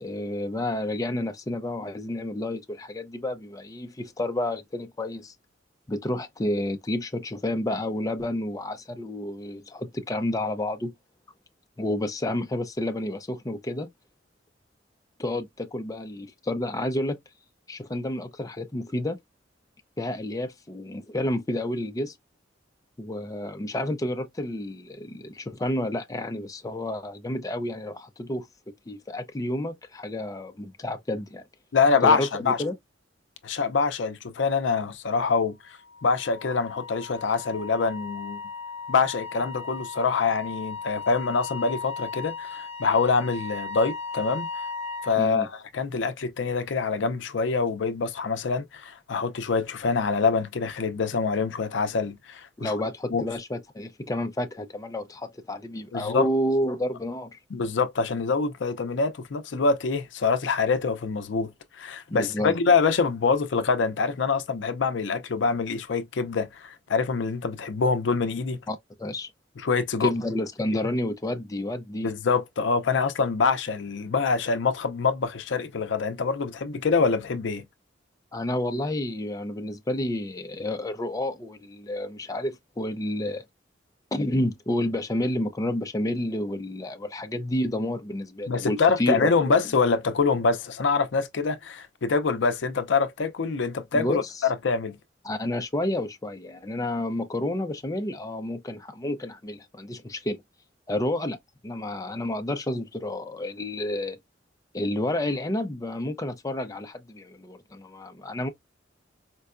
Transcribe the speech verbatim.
إيه ما رجعنا نفسنا بقى وعايزين نعمل لايت والحاجات دي بقى، بيبقى ايه في فطار بقى تاني كويس. بتروح ت- تجيب شوية شوفان بقى ولبن وعسل وتحط الكلام ده على بعضه. وبس أهم حاجة بس اللبن يبقى سخن وكده. تقعد تاكل بقى الفطار ده. عايز أقول لك الشوفان ده من أكتر الحاجات المفيدة، فيها ألياف وفعلا مفيدة أوي للجسم. ومش عارف انت جربت ال- ال- الشوفان ولا لأ يعني، بس هو جامد أوي يعني لو حطيته في في, في أكل يومك حاجة ممتعة بجد يعني. لا انا انت بعشق جربت قبل بعشق كده؟ بعشق بعشق الشوفان انا الصراحه، وبعشق كده لما نحط عليه شويه عسل ولبن، وبعشق الكلام ده كله الصراحه. يعني انت فاهم، انا اصلا بقالي فتره كده بحاول اعمل دايت، تمام. مم. فكنت الاكل التاني ده كده على جنب شويه، وبقيت بصحى مثلا احط شويه شوفان على لبن كده خالي الدسم، وعليهم شويه عسل لو وشويه بقى تحط بقى موز. شوية فاكهة، في كمان فاكهة كمان لو اتحطت عليه بيبقى بالظبط أوه ضرب نار. بالظبط عشان نزود فيتامينات، وفي نفس الوقت ايه السعرات الحراريه تبقى في المظبوط. بس باجي بقى بالظبط. يا باشا بتبوظه في الغدا. انت عارف ان انا اصلا بحب اعمل الاكل، وبعمل ايه شويه كبده، انت عارفهم من اللي انت بتحبهم دول من ايدي، اه يا باشا. وشويه سجق. كبدة الاسكندراني وتودي ودي. بالظبط اه. فانا اصلا بعشق ال- بعشق المطبخ المطبخ الشرقي في الغداء. انت برضو بتحب كده ولا بتحب ايه؟ أنا والله، أنا بالنسبة لي الرقاق والمش عارف وال والبشاميل، مكرونة بشاميل وال... والحاجات دي دمار بالنسبة لي، بس بتعرف والفطير تعملهم والحاجات بس دي. ولا بتاكلهم بس؟ عشان انا اعرف ناس كده بتاكل بس. انت بتعرف تاكل؟ انت بتاكل ولا بص، بتعرف تعمل؟ انا شويه وشويه يعني. انا مكرونه بشاميل اه ممكن ممكن اعملها، ما عنديش مشكله. الرقاق لا، انا ما انا ما اقدرش اظبط الرقاق. ال- الورق العنب ممكن اتفرج على حد بيعمله برضه. انا ما انا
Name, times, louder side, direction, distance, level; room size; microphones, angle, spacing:
voice 1, 0.0-5.3 5.9-10.9 11.8-13.9 15.2-17.2 17.7-19.2 20.0-22.1 23.0-28.5 28.9-31.4 32.0-32.7 45.2-45.5 52.6-57.4 62.1-62.5 68.7-69.3 70.0-72.1 78.3-83.4 84.1-89.3 93.9-94.3 95.2-100.4 100.9-101.4 101.6-104.2 104.7-108.5, left 1 dB, 20° left, 0.5 m, -30 dB
voice 2, 31.7-32.6 33.4-35.6 36.0-38.4 38.9-44.5 45.0-52.7 53.1-53.2 55.9-56.3 57.5-68.6 69.6-70.1 72.0-77.6 88.5-95.0, left 4 dB, 70° left, 0.5 m, -25 dB
Wind instrument woodwind instrument, 35.7-45.2, left 4 dB, 50° right, 1.6 m, -37 dB
4.5 x 2.2 x 2.4 m
head